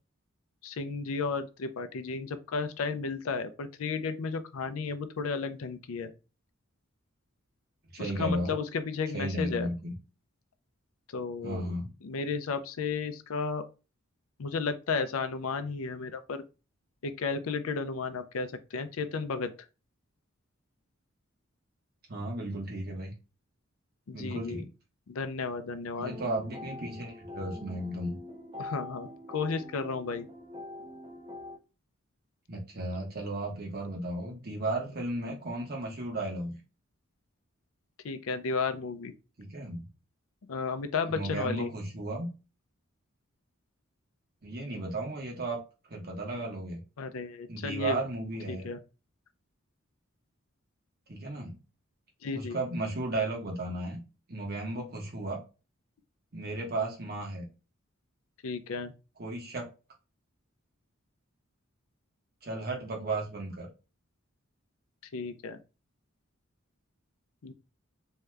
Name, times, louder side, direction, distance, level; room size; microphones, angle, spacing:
voice 1, 0.6-6.1 8.0-9.7 11.1-11.7 12.0-13.6 14.4-16.4 17.0-19.5 24.1-24.7 25.1-26.2 28.6-30.3 38.0-39.1 40.5-41.7 47.0-48.0 48.5-48.8 52.2-52.6 58.4-58.9 65.1-65.6 67.4-67.5, left 4 dB, 80° left, 0.5 m, -33 dB
voice 2, 7.9-8.5 9.1-9.9 11.4-11.9 22.1-23.1 24.1-24.7 26.0-28.2 32.5-36.6 39.4-39.8 41.1-42.3 44.4-45.6 45.9-46.8 47.5-48.7 51.1-51.6 52.3-54.0 54.3-55.4 56.3-57.4 59.2-59.7 62.4-63.7, right 2 dB, 50° right, 1.0 m, -34 dB
sound 1, 26.0-31.6, left 1 dB, 25° right, 0.6 m, -44 dB
2.7 x 2.3 x 3.3 m
head